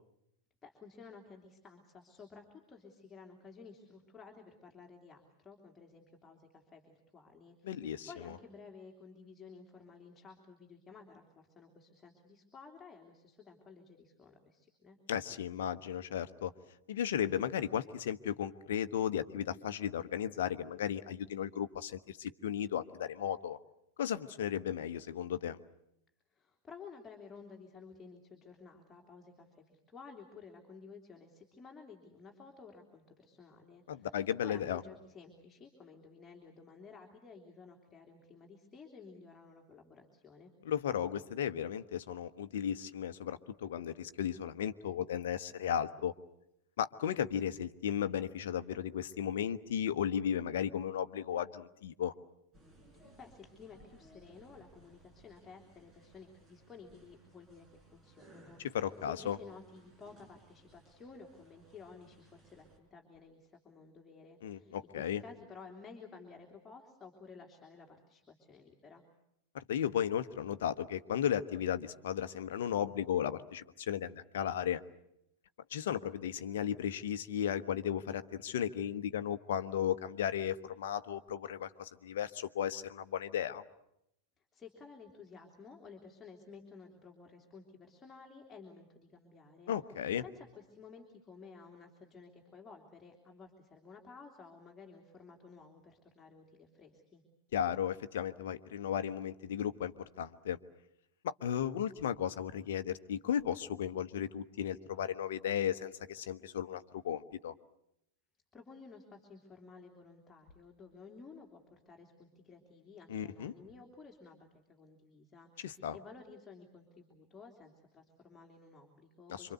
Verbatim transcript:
Beh, funzionano anche a distanza, soprattutto se si creano occasioni strutturate per parlare di altro, come per esempio pause caffè virtuali. Poi Bellissimo. anche breve condivisioni informali in chat o videochiamata rafforzano questo senso di squadra e allo stesso tempo alleggeriscono la pressione. Eh sì, immagino, certo. Mi piacerebbe magari qualche esempio concreto di attività facili da organizzare che magari aiutino il gruppo a sentirsi più unito anche da remoto. Cosa funzionerebbe meglio secondo te? Prova una breve ronda di saluti a inizio giornata, pause caffè virtuali oppure la condivisione settimanale di una foto o un racconto personale. Ma dai, che Poi bella anche idea. giochi semplici, come indovinelli o domande rapide, aiutano a creare un clima disteso e migliorano la collaborazione. Lo farò, queste idee veramente sono utilissime, soprattutto quando il rischio di isolamento tende a essere alto. Ma come capire se il team beneficia davvero di questi momenti o li vive magari come un obbligo aggiuntivo? Beh, se il clima è più sereno, la comunicazione aperta e le persone più disponibili vuol dire che funzionano. Ci farò Se caso. invece noti poca partecipazione o commenti ironici, forse l'attività viene vista come un dovere. Mm, In questi ok. casi però è meglio cambiare proposta oppure lasciare la partecipazione libera. Guarda, io poi inoltre ho notato che quando le attività di squadra sembrano un obbligo, la partecipazione tende a calare. Ma ci sono proprio dei segnali precisi ai quali devo fare attenzione che indicano quando cambiare formato o proporre qualcosa di diverso può essere una buona idea? Se cala l'entusiasmo o le persone smettono di proporre spunti personali, è il momento di cambiare. Ok, Pensa a questi momenti come a una stagione che può evolvere, a volte serve una pausa o magari un formato nuovo per tornare utili e freschi. chiaro, effettivamente poi rinnovare i momenti di gruppo è importante. Ma eh, un'ultima cosa vorrei chiederti, come posso coinvolgere tutti nel trovare nuove idee senza che sembri solo un altro compito? Proponi uno spazio informale e volontario dove ognuno può portare spunti creativi, anche Mhm, anonimi, oppure su una bacheca condivisa, ci sta, e valorizza ogni contributo senza trasformarlo in un obbligo, così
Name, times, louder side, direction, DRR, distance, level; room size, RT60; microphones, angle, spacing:
voice 1, 0.6-15.0 26.3-40.5 52.9-69.0 84.4-89.7 90.2-97.2 108.5-119.5, left 5 dB, 15° left, 0 dB, 3.2 m, -54 dB
voice 2, 7.6-8.1 15.1-16.5 16.9-23.6 24.0-25.6 33.9-34.8 40.6-46.1 46.8-52.1 58.7-59.4 64.4-65.2 69.5-74.8 75.7-83.6 89.7-90.2 97.5-99.9 100.2-100.6 101.2-107.5 113.1-113.5 115.6-116.0 119.3-119.5, left 9 dB, 60° left, 10 dB, 1.1 m, -35 dB
sound 1, 52.5-62.8, right 2 dB, 25° right, 5.6 m, -62 dB
27.0 x 25.0 x 8.0 m, 0.79 s
figure-of-eight pair, 90°, 0 cm